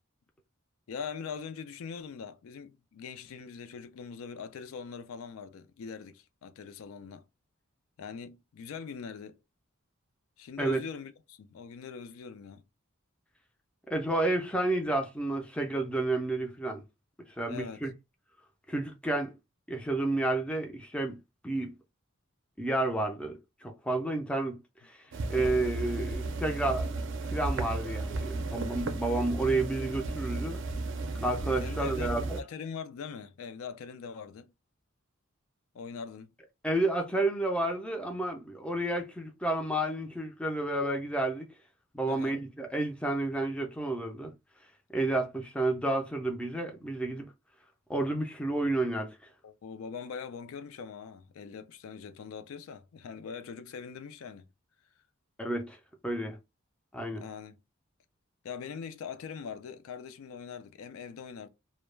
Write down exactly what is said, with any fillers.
Ya Emre az önce düşünüyordum da bizim gençliğimizde çocukluğumuzda bir atari salonları falan vardı. Giderdik atari salonuna. Yani güzel günlerdi. Şimdi Evet. özlüyorum biliyor musun? O günleri özlüyorum ya. Evet, o efsaneydi aslında, Sega dönemleri falan. Mesela biz Evet. ço- çocukken yaşadığım yerde işte bir yer vardı. Çok fazla internet e, Sega falan vardı yani. Babam, babam oraya bizi götürürdü. Senin Arkadaşlarla evde beraber. aterin vardı değil mi? Evde aterin de vardı. Oynardın. Evde Atari'm de vardı ama oraya çocuklarla, mahallenin çocuklarla beraber giderdik. Babam Aha. elli, elli tane falan jeton alırdı. elli altmış tane dağıtırdı bize. Biz de gidip orada bir sürü oyun oynardık. O babam bayağı bonkörmüş ama ha. elli altmış tane jeton dağıtıyorsa. Yani bayağı çocuk sevindirmiş yani. Evet, öyle. Aynen. Yani. Ya benim de işte aterim vardı. Kardeşimle oynardık. Hem evde oynardık.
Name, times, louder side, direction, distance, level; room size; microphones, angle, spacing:
voice 1, 0.9-7.2 8.0-9.4 10.4-12.6 17.5-17.9 31.6-34.5 35.7-36.3 42.1-42.4 49.4-54.4 57.2-57.6 58.4-61.5, left 6 dB, 80° left, 0.3 m, -42 dB
voice 2, 13.9-16.8 17.4-17.9 18.7-19.3 19.7-21.2 21.4-21.7 22.6-24.6 24.8-25.0 25.3-26.9 27.3-30.6 31.2-32.4 36.6-41.5 41.9-44.3 44.9-47.3 47.9-49.2 55.4-55.8 56.0-56.4 56.9-57.3, right 2 dB, 5° left, 0.4 m, -30 dB
sound 1, 25.1-32.4, right 3 dB, 60° right, 0.4 m, -34 dB
2.2 x 2.1 x 3.1 m
head